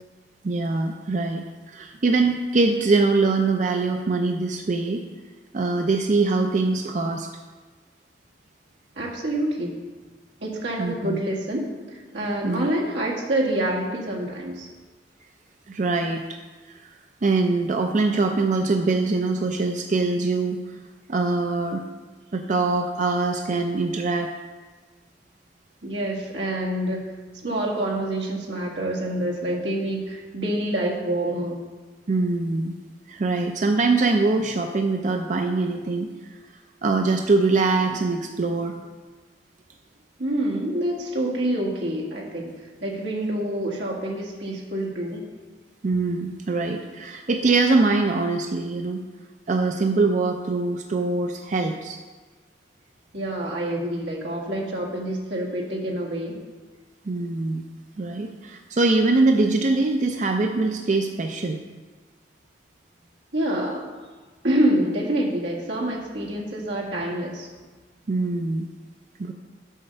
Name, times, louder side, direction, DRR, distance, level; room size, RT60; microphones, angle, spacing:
voice 1, 0.4-5.0 5.5-7.3 10.8-11.2 12.4-12.7 15.7-16.2 16.7-16.9 17.2-20.8 21.1-21.8 22.3-24.3 32.1-32.7 33.1-36.4 36.8-38.8 45.8-49.0 49.5-52.0 57.1-57.6 58.0-61.6 68.1-68.7 69.2-69.3, right 3 dB, 45° right, 5 dB, 0.4 m, -23 dB
voice 2, 9.0-9.8 10.4-14.7 25.8-27.1 27.4-31.6 40.2-45.3 53.1-56.4 63.3-63.9 64.4-67.5, right 1 dB, 85° right, -3 dB, 1.7 m, -27 dB
7.2 x 5.3 x 6.8 m, 1.4 s
head